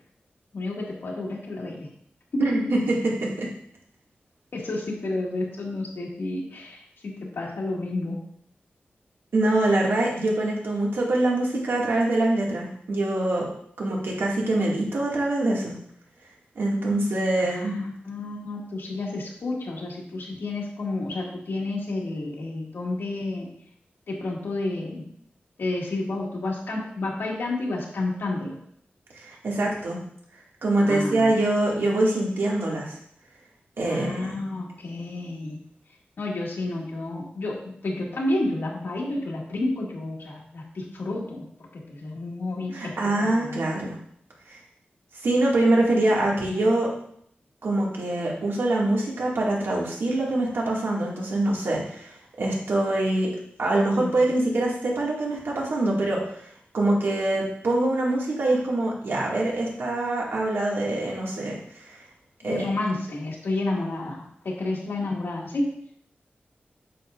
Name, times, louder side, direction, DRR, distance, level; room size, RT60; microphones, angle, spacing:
voice 1, 0.5-1.9 2.3-2.6 4.5-8.2 17.4-23.5 24.1-25.0 25.6-28.6 29.6-29.7 30.8-31.3 33.9-35.6 36.2-43.6 53.9-54.3 62.4-65.7, left 2 dB, 75° left, -3 dB, 1.9 m, -30 dB
voice 2, 2.4-3.5 9.3-13.5 13.8-15.7 16.6-17.7 29.1-30.0 30.6-33.0 33.8-34.4 42.7-44.0 44.5-44.6 45.1-46.9 47.6-53.3 53.6-62.0 62.4-62.7, right 2 dB, 85° right, -3 dB, 2.0 m, -24 dB
8.3 x 6.5 x 2.5 m, 0.67 s
wide cardioid pair, 115°, 4 cm